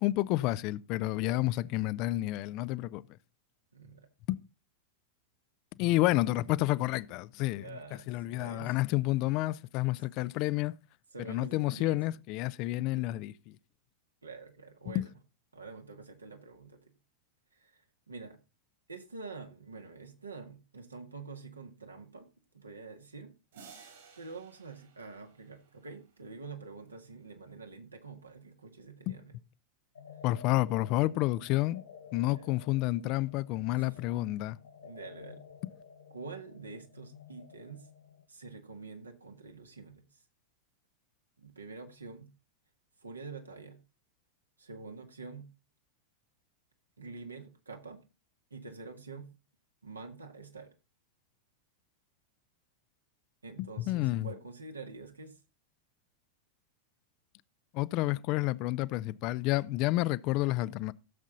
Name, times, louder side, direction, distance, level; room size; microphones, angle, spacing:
voice 1, 0.0-3.0 4.3-4.4 5.8-7.8 8.1-10.7 11.3-13.6 14.9-15.0 30.2-31.8 32.1-34.6 53.8-54.3 57.7-60.9, left 17 dB, 40° left, 0.5 m, -30 dB
voice 2, 1.1-1.5 3.7-4.1 7.5-8.8 11.1-12.1 14.2-15.1 15.5-16.9 17.5-18.4 18.9-22.3 22.5-23.3 24.2-29.4 32.3-32.5 33.7-34.0 34.8-35.4 36.1-37.9 38.3-40.2 41.4-42.3 43.0-43.8 44.6-45.5 47.0-48.0 48.5-49.3 49.8-50.7 53.4-55.4, right 4 dB, 80° right, 1.9 m, -47 dB
sound 1, 23.5-26.3, right 6 dB, 60° right, 4.0 m, -56 dB
sound 2, 30.0-38.3, left 6 dB, 65° left, 1.2 m, -53 dB
15.5 x 7.4 x 3.9 m
figure-of-eight pair, 90°, 0 cm